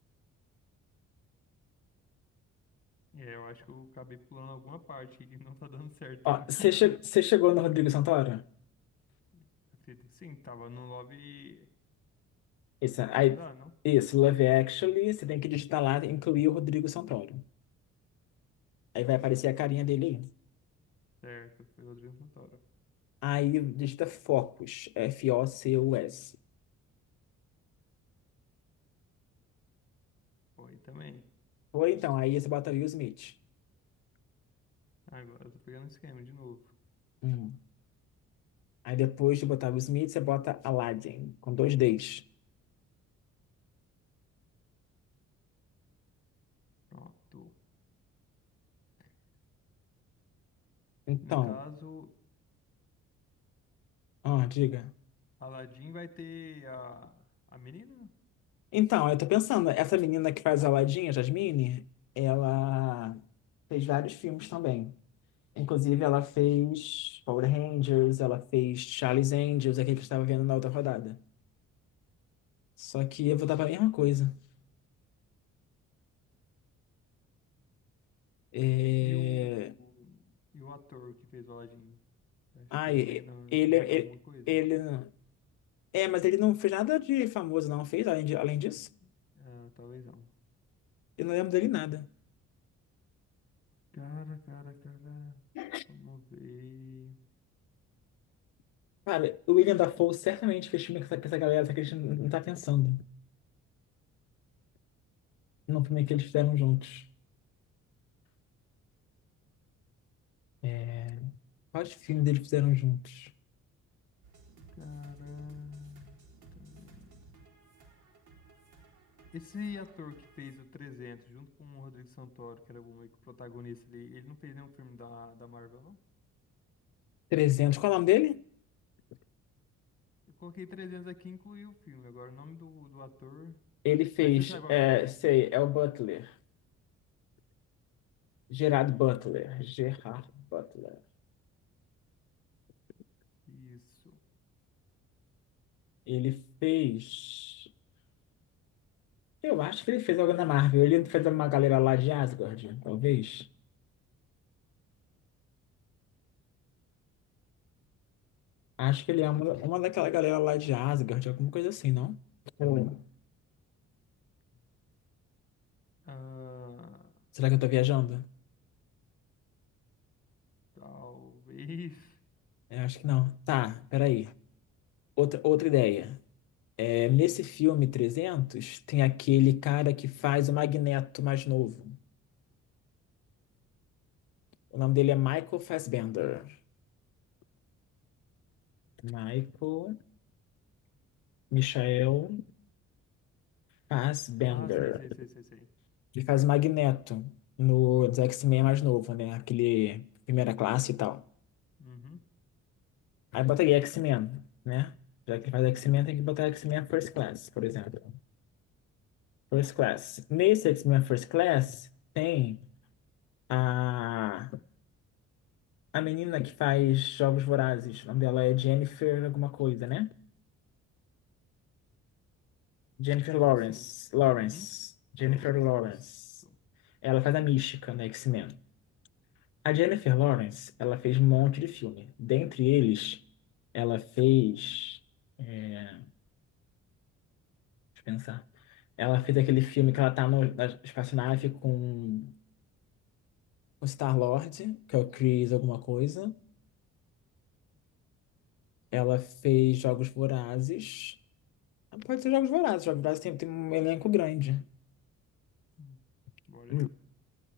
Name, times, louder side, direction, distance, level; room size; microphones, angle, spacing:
voice 1, 3.1-6.7 9.3-9.5 9.9-11.7 13.0-13.7 21.2-22.5 30.6-31.2 35.1-36.6 46.9-47.5 49.0-49.1 51.2-52.1 55.4-57.3 57.5-58.1 79.0-82.0 82.5-84.6 89.4-90.3 93.9-95.4 95.9-97.2 114.8-116.2 116.5-117.1 119.3-126.0 130.4-133.6 134.2-135.2 143.5-144.0 166.0-167.1 170.7-172.2 194.5-195.7 201.8-202.2 223.3-223.8 224.4-224.7 225.2-225.5 225.7-226.0 226.4-226.6 255.8-256.0 256.5-256.9, left 5 dB, 30° left, 1.9 m, -46 dB
voice 2, 6.3-8.4 12.8-13.4 13.8-17.4 18.9-20.3 23.2-26.3 31.7-33.3 37.2-37.6 38.8-42.2 51.1-51.6 54.2-54.9 58.7-61.8 62.2-63.2 63.7-64.9 65.6-71.2 72.8-74.4 78.5-79.7 82.7-83.2 83.5-84.1 84.5-85.1 85.9-88.9 91.2-92.1 95.6-95.8 99.1-103.0 105.7-107.0 110.6-111.3 111.7-113.3 127.3-128.4 133.8-136.3 138.5-141.0 146.1-147.7 149.4-153.5 158.8-162.2 162.6-163.0 167.4-168.3 172.7-174.3 175.2-176.2 176.8-182.0 184.7-186.5 189.0-190.0 191.5-192.4 193.9-195.0 196.1-197.3 197.6-201.2 203.3-204.9 205.3-208.1 209.5-211.9 212.2-212.6 213.5-214.6 215.9-220.1 223.0-226.1 227.0-228.6 229.6-233.2 233.7-235.0 235.4-236.1 238.1-238.4 239.0-242.3 243.8-246.4 248.9-251.1 251.9-254.6 256.7-256.9, left 17 dB, 90° left, 0.5 m, -28 dB
sound 1, 114.2-120.6, right 4 dB, 80° right, 4.2 m, -57 dB
18.0 x 15.5 x 4.9 m
cardioid pair, 90°, 30 cm